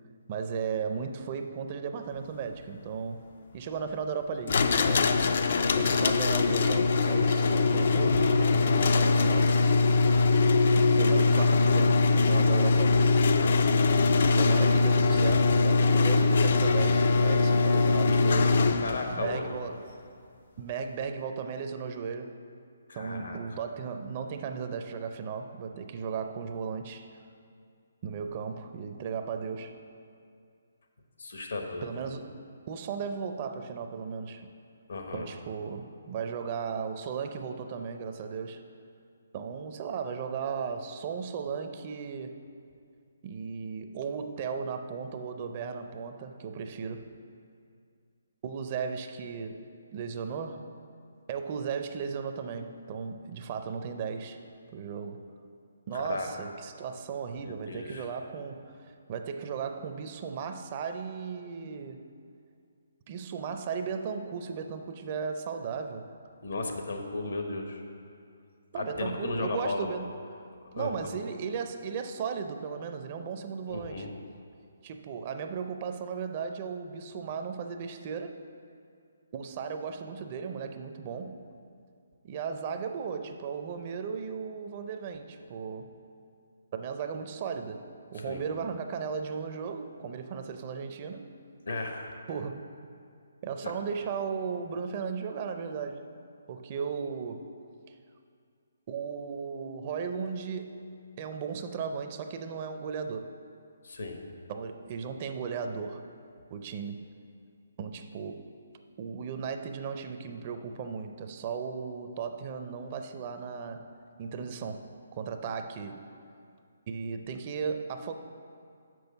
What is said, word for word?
Mas é, muito foi por conta de departamento médico. Então, e chegou na final da Europa League. Berg, Berg volta também, lesionou o joelho. Então o Tottenham não tem camisa dez para jogar a final. Vai ter que jogar com os volantes no meio campo e entregar para Deus. Assustador. Pelo menos o Son deve voltar para a final, pelo menos. Uhum. Então, tipo, vai jogar. O Solanke voltou também, graças a Deus. Então, sei lá, vai jogar Son, Solanke e ou o Theo na ponta ou o Odober na ponta, que eu prefiro. O Kulusevski lesionou. É o Kulusevski que lesionou também. Então, de fato, não tem dez pro jogo. Nossa, ah. que situação horrível. Vai ter que jogar com. Vai ter que jogar com Bissouma, Sarri. Bissouma, Sarri e Bentancur, se o Bentancur estiver saudável. Nossa, Bentancur, meu Deus. Ah, Bentancur, eu gosto do Bentancur. Não, mas ele, ele, é, ele é sólido, pelo menos. Ele é um bom segundo volante. Uhum. Tipo, a minha preocupação, na verdade, é o Bissouma não fazer besteira. O Sarri eu gosto muito dele, é um moleque muito bom. E a zaga é boa, tipo, é o Romero e o Van de Ven. Tipo, pra mim a zaga é muito sólida. O Sim. Romero vai arrancar canela de um no jogo, como ele faz na seleção da Argentina. É. Porra. É só não deixar o Bruno Fernandes jogar, na verdade. Porque o... O Højlund é um bom centroavante, só que ele não é um goleador. Sim. Então eles não têm goleador, o time. Então, tipo... O United não é um time que me preocupa muito. É só o Tottenham não vacilar na... em transição, contra-ataque. E tem que... Afo...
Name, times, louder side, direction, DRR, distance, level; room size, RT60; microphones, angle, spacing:
voice 1, 0.3-3.2 3.5-5.2 5.7-9.6 10.8-13.2 14.4-18.6 19.1-19.9 20.6-22.4 22.9-27.2 28.0-29.8 31.8-32.3 32.7-34.5 35.1-38.6 39.3-42.4 43.2-47.1 48.4-49.7 49.9-50.7 51.3-54.4 54.7-55.2 55.9-62.1 63.1-66.1 68.7-70.4 70.7-74.1 74.8-78.4 79.3-81.4 82.2-85.9 86.7-87.8 88.1-91.3 92.3-92.6 93.4-96.1 96.5-97.5 98.9-100.8 101.2-103.3 104.5-106.0 106.5-107.0 107.8-108.5 109.0-113.9 114.2-116.1 116.9-118.1, right 6 dB, 35° right, 7 dB, 0.5 m, -36 dB
sound 1, 4.5-19.2, left 3 dB, 60° left, 0.4 m, -22 dB
voice 2, 18.8-19.4 22.9-23.4 31.2-31.8 34.9-35.3 55.9-56.3 57.3-58.1 66.4-67.8 68.8-69.9 70.7-71.1 73.7-74.1 88.1-88.4 91.7-92.2 93.6-93.7 103.8-104.2, left 2 dB, 75° left, 3 dB, 1.1 m, -35 dB
6.2 x 5.1 x 6.7 m, 2.4 s
hypercardioid pair, 150°, 0 cm